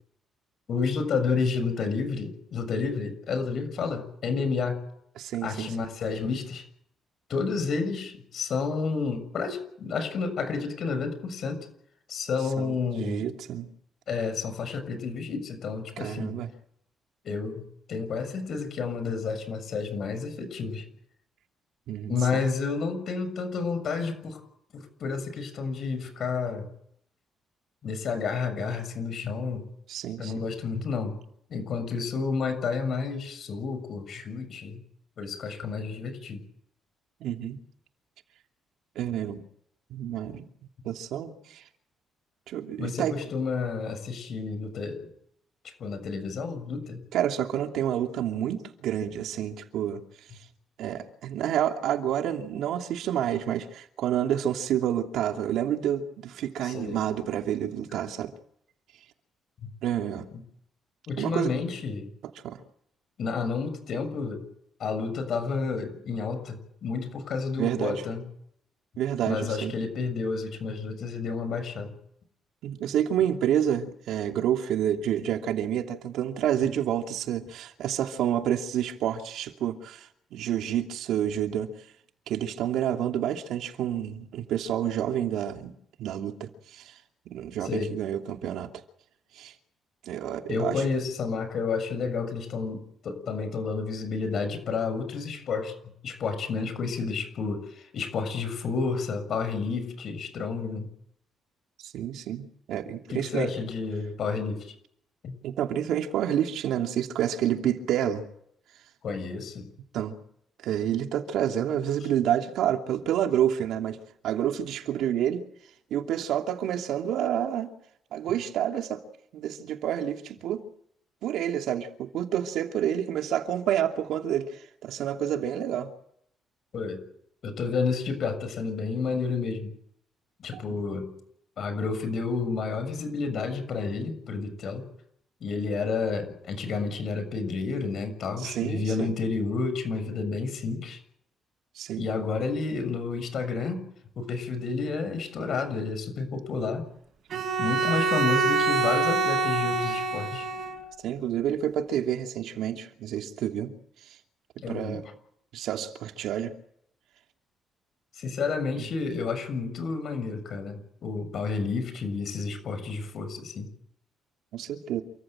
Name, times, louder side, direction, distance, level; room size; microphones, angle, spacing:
voice 1, 0.7-4.8 5.4-6.7 7.3-11.7 12.1-13.3 14.1-16.3 17.2-20.8 22.1-24.4 24.7-26.7 27.8-29.7 30.2-31.1 31.5-34.8 35.2-36.4 42.8-45.1 45.8-47.0 56.6-57.0 59.6-59.7 61.1-62.1 63.2-64.5 64.8-68.2 69.2-71.9 87.6-87.9 90.5-95.7 96.0-100.9 103.1-104.7 105.2-105.4 109.0-109.7 126.7-127.0 127.4-129.7 130.4-131.1 131.6-134.9 135.4-141.0 142.0-143.9 144.2-146.9 147.6-150.5 154.6-155.0 158.1-163.7, left 4 dB, 60° left, 6.9 m, -30 dB
voice 2, 5.2-5.7 12.6-13.7 16.0-16.5 21.9-22.5 29.9-30.4 37.2-37.6 38.9-39.4 39.9-40.5 40.8-41.6 42.5-43.2 47.1-50.0 50.8-58.3 59.8-60.3 61.2-61.5 62.4-62.6 67.6-68.0 69.0-69.7 72.6-81.7 82.3-85.7 86.0-86.9 87.3-88.7 89.4-89.5 90.1-90.8 101.8-103.5 105.4-108.3 109.9-110.2 110.6-114.0 114.2-115.4 115.9-117.7 118.1-119.0 119.3-120.6 121.2-125.9 130.5-130.8 138.4-139.1 141.8-142.0 147.8-147.9 151.0-153.7 154.7-155.0 155.5-156.5 164.5-165.0, right 10 dB, 80° right, 2.8 m, -29 dB
Bowed string instrument, 147.3-150.8, right 4 dB, 65° right, 5.4 m, -26 dB
28.5 x 15.0 x 9.1 m
cardioid pair, 90°, 0 cm